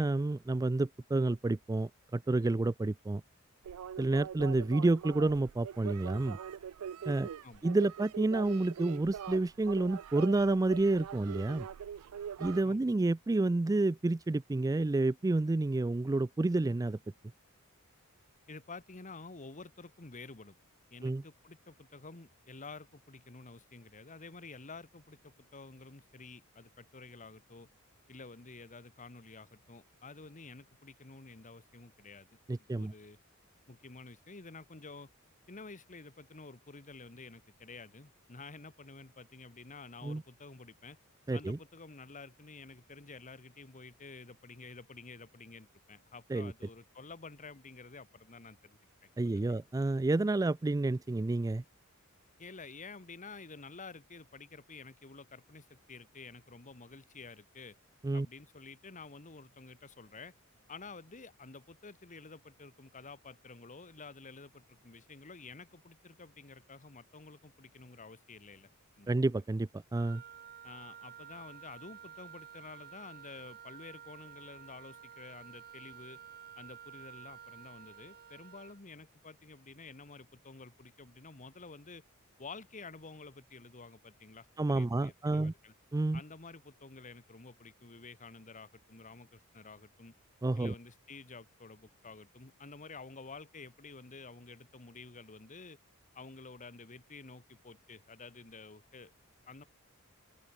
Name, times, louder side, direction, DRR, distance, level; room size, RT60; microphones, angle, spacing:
voice 1, 0.0-3.2 4.0-6.4 7.1-7.3 7.6-11.6 12.4-17.0 21.0-21.2 32.5-32.9 40.0-40.2 41.3-41.6 46.3-46.5 49.2-51.6 58.0-58.3 69.1-70.2 84.6-85.5 85.9-86.2 90.4-90.7, right 2 dB, 15° right, 0.3 m, -29 dB
sound 1, 3.6-12.6, right 8 dB, 85° right, 0.4 m, -43 dB
voice 2, 18.5-20.6 20.9-27.7 28.1-32.4 32.7-33.2 33.7-35.1 35.5-41.0 41.3-48.8 49.2-49.6 52.4-57.8 58.1-60.3 60.7-68.7 69.0-69.1 70.6-76.2 76.6-82.0 82.4-85.7 86.1-90.1 90.5-95.8 96.1-99.1 99.5-99.6, left 4 dB, 35° left, 1.4 m, -50 dB
Wind instrument woodwind instrument, 69.9-78.8, right 8 dB, 45° right, 1.6 m, -52 dB
open air
head